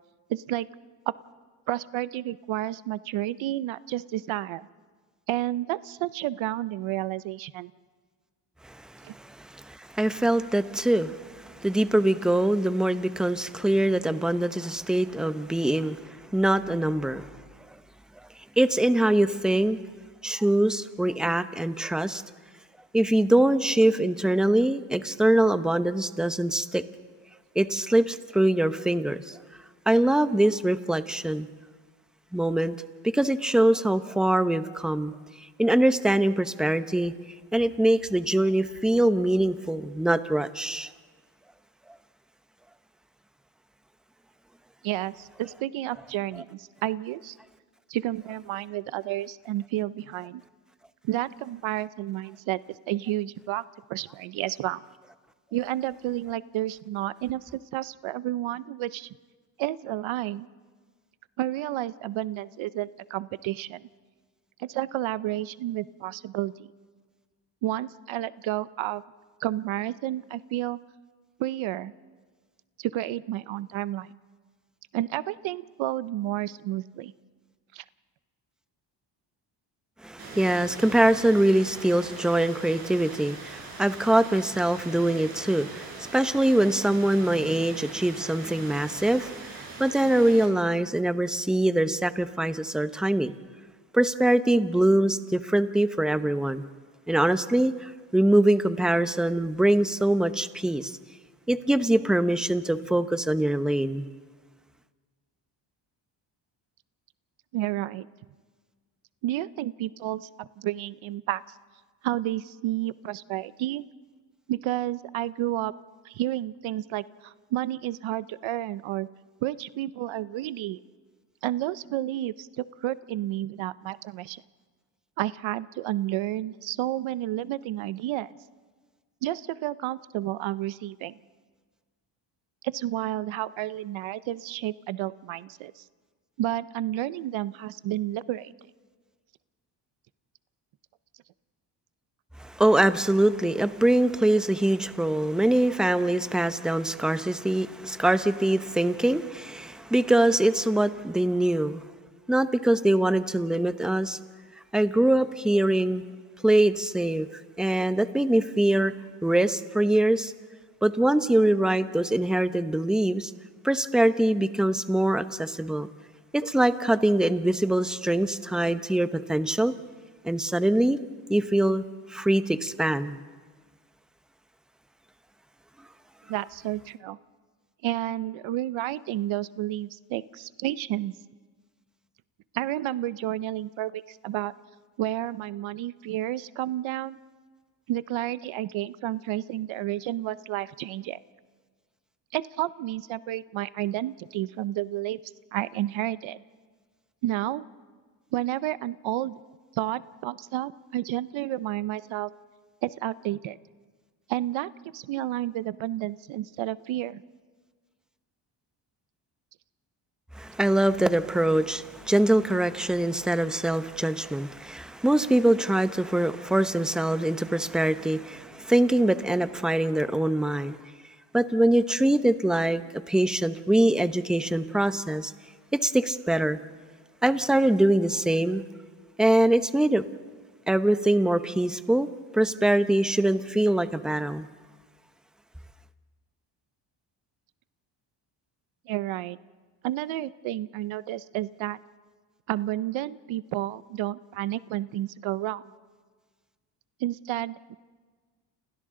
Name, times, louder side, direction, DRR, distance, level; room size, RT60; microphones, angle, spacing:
voice 1, 0.3-0.7 1.7-4.7 5.3-7.7 9.0-9.1 44.8-47.4 47.9-50.4 51.0-52.6 52.9-53.6 53.9-54.8 55.5-59.1 59.6-60.5 61.4-63.9 64.6-66.5 67.6-69.0 69.4-70.8 71.4-71.9 72.8-74.1 74.9-77.1 77.7-77.8 107.5-108.1 109.2-111.4 112.0-113.8 114.5-115.7 116.0-119.1 119.4-120.8 121.4-124.4 125.2-128.3 129.2-131.2 132.6-135.8 136.4-138.5 176.3-177.2 177.8-181.1 182.5-184.5 185.0-187.2 187.9-191.2 192.3-195.2 195.5-196.4 197.2-197.6 198.3-199.4 199.7-202.3 202.8-203.6 204.3-207.2 238.9-239.4 239.8-241.8 242.5-245.6 247.0-247.7, right 14 dB, 90° right, 17 dB, 0.6 m, -31 dB
voice 2, 8.6-17.3 18.6-19.8 20.2-22.2 22.9-26.8 27.5-29.4 29.9-31.5 32.3-32.7 33.0-35.1 35.6-37.1 37.5-40.9 80.0-93.3 93.9-96.6 97.1-101.0 101.5-104.1 142.4-151.8 152.3-154.2 154.7-156.0 156.4-157.3 157.6-158.9 159.2-160.3 160.8-163.3 163.6-165.9 166.3-169.7 170.2-171.0 171.3-171.8 172.1-173.2 210.4-220.8 221.3-222.8 223.1-225.3 225.7-226.6 227.2-228.6 229.2-230.0 230.7-232.1 232.3-234.5, right 1 dB, ahead, 10 dB, 0.8 m, -23 dB
sound 1, 80.2-90.5, right 4 dB, 50° right, 5.7 m, -43 dB
30.0 x 28.0 x 3.8 m, 1.5 s
cardioid pair, 115°, 46 cm